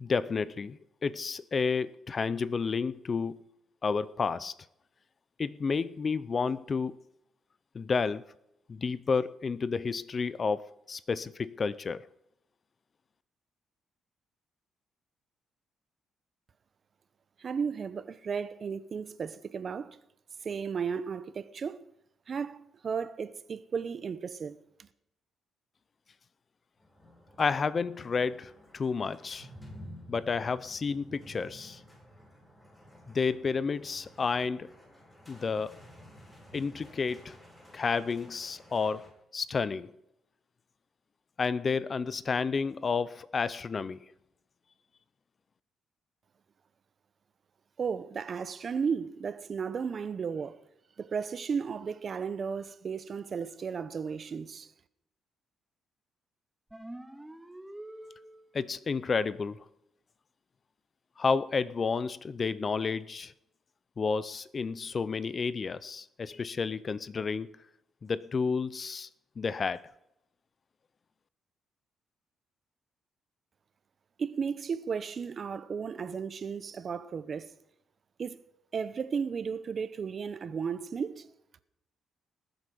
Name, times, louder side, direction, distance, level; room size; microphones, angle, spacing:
voice 1, 0.0-3.4 3.8-4.5 5.4-7.0 7.7-8.2 8.7-12.1 27.4-29.5 30.1-31.8 33.1-34.7 35.3-35.7 36.5-37.3 37.7-39.1 39.3-39.9 41.4-44.0 58.5-59.6 61.2-63.3 64.0-67.5 68.0-69.1 69.4-69.8, left 5 dB, 40° left, 0.6 m, -31 dB
voice 2, 17.4-20.0 20.4-21.8 22.3-22.6 22.8-24.9 47.8-50.6 51.0-54.7 74.2-77.5 78.2-78.4 78.7-81.3, right 6 dB, 45° right, 0.9 m, -34 dB
sound 1, 26.8-39.1, equal, 10° left, 7.8 m, -52 dB
sound 2, 56.7-58.7, right 1 dB, 5° right, 0.9 m, -46 dB
19.5 x 8.0 x 6.1 m
cardioid pair, 90°, 0 cm